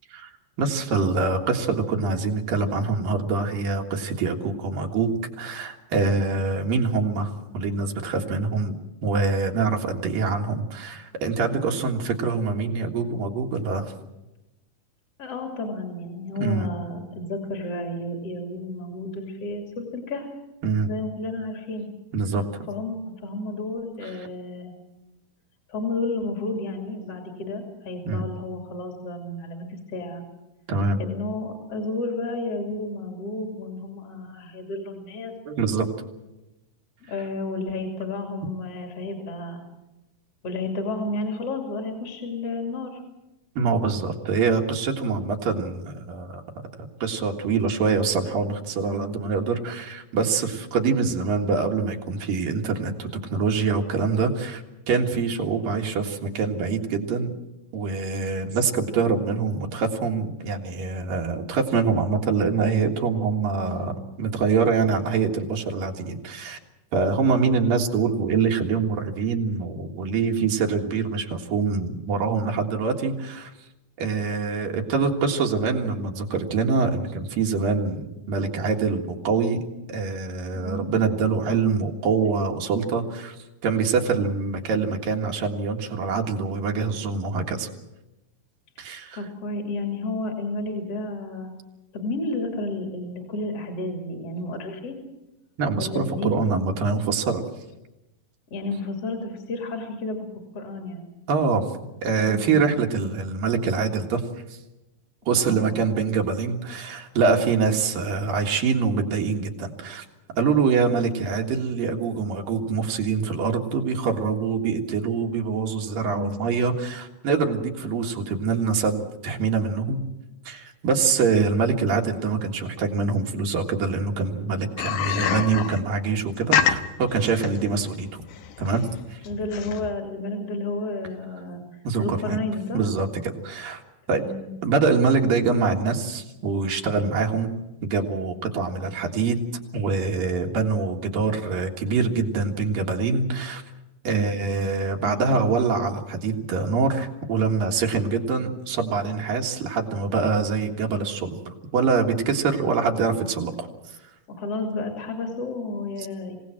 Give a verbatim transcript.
بس فالقصة اللي كنا عايزين نتكلم عنها النهاردة هي قصة يأجوج ومأجوج. آه مين هم وليه الناس بتخاف منهم ونعرف قد إيه عنهم. أنت عندك أصلا فكرة هم مين يأجوج ومأجوج ولا؟ اه طبعا يعني هو مم. اتذكر ياجوج وماجوج دول في سورة الكهف زي مم. ما كلنا عارفين. بالظبط. فهم فهم دول آه، فهم دول اللي المفروض يعني بعد كده هيطلعوا اللي مم. هو خلاص بقى من علامات الساعة. تمام. انه ظهور بقى ياجوج وماجوج وان هم هيضلوا الناس بالظبط. آه، واللي هيتبعهم آه، فهيبقى واللي هيتبعهم يعني خلاص بقى هيخش النار. ما هو بالظبط هي قصتهم عامة. آه، قصة طويلة شوية بس هنحاول نختصرها على قد ما نقدر. بس في قديم الزمان بقى قبل ما يكون في إنترنت وتكنولوجيا والكلام ده، كان في شعوب عايشة في مكان بعيد جدا، والناس كانت بتهرب منهم وتخافهم يعني آه، تخاف منهم عامة لأن هيئتهم هم متغيرة يعني عن هيئة البشر العاديين. فهم مين الناس دول وإيه اللي يخليهم مرعبين وليه في سر كبير مش مفهوم وراهم لحد دلوقتي. آه، ابتدت قصة زمان لما اتذكرت لنا إن كان في زمان ملك عادل وقوي. آه، مم. ربنا اداله علم وقوة وسلطة. كان بيسافر من مكان لمكان عشان ينشر العدل ويواجه الظلم وهكذا. طب كويس يعني هو الملك ده. طب مين اللي ذكر ال- ال- كل الأحداث دي يعني مؤرخين نعم، مذكورة ولا في دي القرآن عامة هي مفسرة. يعني مفسرة تفسير حرفي كده في القرآن يعني. آه آه، في رحلة ال- الملك العادل ده وصل لمكان بين جبلين، لقى فيه ناس آه، عايشين ومتضايقين جدا. قالوا له يا ملك يا عادل، يأجوج ومأجوج مفسدين في الأرض، بيخربوا بيقتلوا بيبوظوا الزرع والمية. نقدر نديك فلوس وتبني لنا سد تحمينا منهم. بس آه، الملك العادل ده ما كانش محتاج منهم فلوس أو كده لأنه كان ملك يعني غني وكان معاه جيش وكده. هو كان شايف إن دي مسؤوليته. تمام. ده اللي هو الملك ده اللي هو آه، ذو ذو القرنين القرنين صح؟ بالظبط كده. طيب، مم. بدأ الملك ده يجمع الناس ويشتغل معاهم. جابوا قطع من الحديد وبنوا جدار كبير جدا بين جبلين. آه بعدها ولع على الحديد نار، ولما سخن جدا صب عليه نحاس لحد ما بقى زي الجبل الصلب، ولا بيتكسر ولا حد يعرف يتسلقه. وخلاص بقى اتحبسوا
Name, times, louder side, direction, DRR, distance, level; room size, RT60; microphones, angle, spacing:
voice 1, 0.6-13.9 16.4-16.7 20.6-20.9 22.1-22.4 28.1-28.2 30.7-31.0 35.5-35.9 43.6-46.4 47.0-57.3 57.7-63.9 64.2-66.6 66.9-73.5 74.0-79.6 79.9-83.4 83.6-87.7 88.8-89.2 95.6-97.4 101.3-101.7 102.0-104.2 104.5-104.6 105.3-110.1 110.4-120.0 120.5-128.2 128.6-129.2 131.9-132.4 132.7-133.8 134.1-134.2 134.6-139.4 139.7-143.6 144.1-151.4 151.7-153.7, right 4 dB, 80° right, 1 dB, 3.5 m, -24 dB
voice 2, 15.2-20.3 20.9-21.9 22.7-24.7 25.7-30.2 31.0-35.3 37.1-39.6 40.4-43.0 48.8-49.1 63.5-64.0 80.6-81.0 89.1-91.5 91.9-95.0 95.8-96.4 98.5-100.2 100.5-101.1 102.3-102.6 105.3-105.9 116.0-116.4 129.3-132.8 134.1-134.5 144.1-144.6 145.0-145.4 154.4-156.4, left 2 dB, 45° left, 2 dB, 3.5 m, -31 dB
Breaking concrete, 124.8-129.9, left 9 dB, 70° left, 2.4 m, -26 dB
26.0 x 17.5 x 7.6 m, 1.0 s
omnidirectional pair, 3.9 m